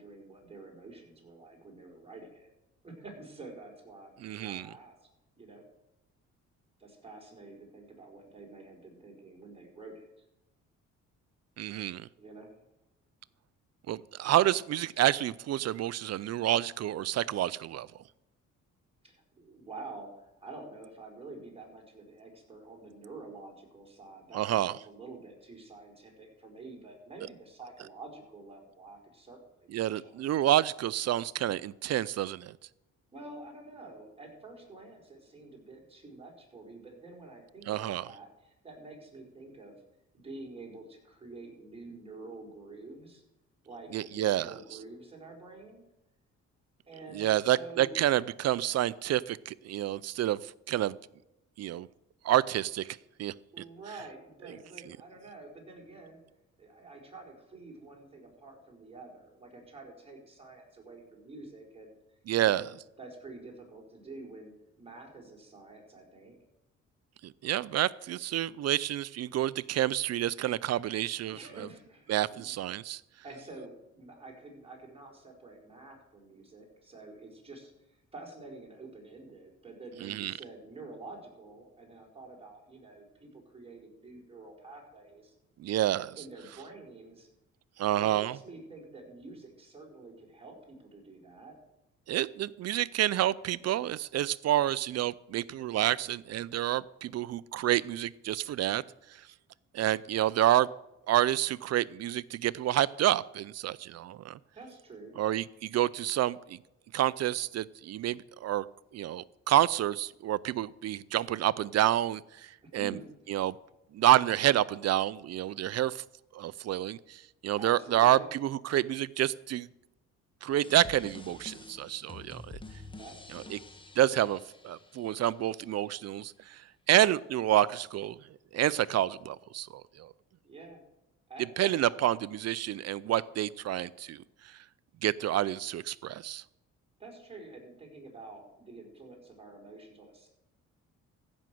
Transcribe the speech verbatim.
wondering what their emotions were like when they were writing it. So that's why mm-hmm. I asked, you know, that's fascinating to think about what they may have been thinking when they wrote it, Mm-hmm. you know? Well, how does music actually influence our emotions on a neurological or psychological level? Wow, I don't know if I'd really be that much of an expert on the neurological side. Uh That huh. sounds a little bit too scientific for me, but maybe the psychological level I could certainly Yeah, the touch on. neurological sounds kind of intense, doesn't it? Well, I don't know. At first glance, it seemed a bit too much for me, but then when I think Uh about huh. that, that makes me think of being able to create new neural grooves, like Y- neural yes. grooves in our brain. And Yeah, that that so, kind of becomes scientific, you know, instead of kind of, you know, artistic. You know. right, but but I don't know. But then again, I, I try to cleave one thing apart from the other. Like I try to take science away from music, and you know Yes. that's pretty difficult to do when math is a science, I think. Yeah, math is relations. You go into chemistry, that's kind of combination of, of math and science. And so m- I couldn't, I could not separate math from music. So it's just fascinating and open ended. But then when you hmm said neurological, and then I thought about, you know, people creating new neural pathways in Yes. their brains, it Uh-huh. makes me think that music certainly could help people to do that. It, the music can help people as as far as, you know, make people relax, and, and there are people who create music just for that. And you know, there are artists who create music to get people hyped up and such, you know. Uh, That's true. or you, you go to some e- contests that you may, or you know, concerts where people be jumping up and down and you know, nodding their head up and down, you know, with their hair f- uh, flailing. You know, there there are Absolutely. people who create music just to create that kind of emotion and such. So you know, it, you know, it does have a, f- a influence on both emotional and neurological and psychological levels. So you know, Yeah, a- depending upon the absolutely. musician and what they trying to get their audience to express. That's true. And then thinking about the influence of our emotions on a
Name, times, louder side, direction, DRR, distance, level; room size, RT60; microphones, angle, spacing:
voice 1, 0.0-2.5 2.8-4.9 5.4-5.6 6.8-10.2 12.2-12.5 19.0-30.2 33.1-39.8 40.1-43.2 43.6-45.8 46.9-48.0 53.5-56.2 56.6-62.7 63.0-64.5 64.8-66.4 71.3-72.6 73.2-85.3 86.1-87.3 88.0-91.6 104.5-105.2 112.8-113.4 117.6-118.3 123.0-123.6 130.4-130.8 131.3-132.0 137.0-140.3, right 3 dB, 20° right, 0 dB, 4.6 m, -48 dB
voice 2, 4.2-4.7 11.6-12.1 13.9-17.9 24.3-24.7 29.7-32.5 37.7-38.0 43.9-44.6 47.1-50.9 51.6-51.9 52.2-52.9 53.2-53.3 62.3-62.6 67.2-71.4 72.1-73.0 80.0-80.3 85.6-86.2 87.8-88.3 92.1-98.8 99.7-100.7 101.1-104.4 105.2-106.6 106.9-108.7 108.9-112.9 113.3-113.5 113.9-116.0 116.3-119.7 120.4-122.4 123.3-123.6 124.0-124.4 124.6-126.6 126.9-128.2 128.5-130.1 131.6-134.2 135.0-136.4, right 13 dB, 55° right, 20 dB, 0.5 m, -28 dB
sound 1, 120.6-125.6, left 3 dB, 15° left, 1.3 m, -48 dB
15.0 x 6.3 x 7.6 m, 0.93 s
cardioid pair, 90°, 30 cm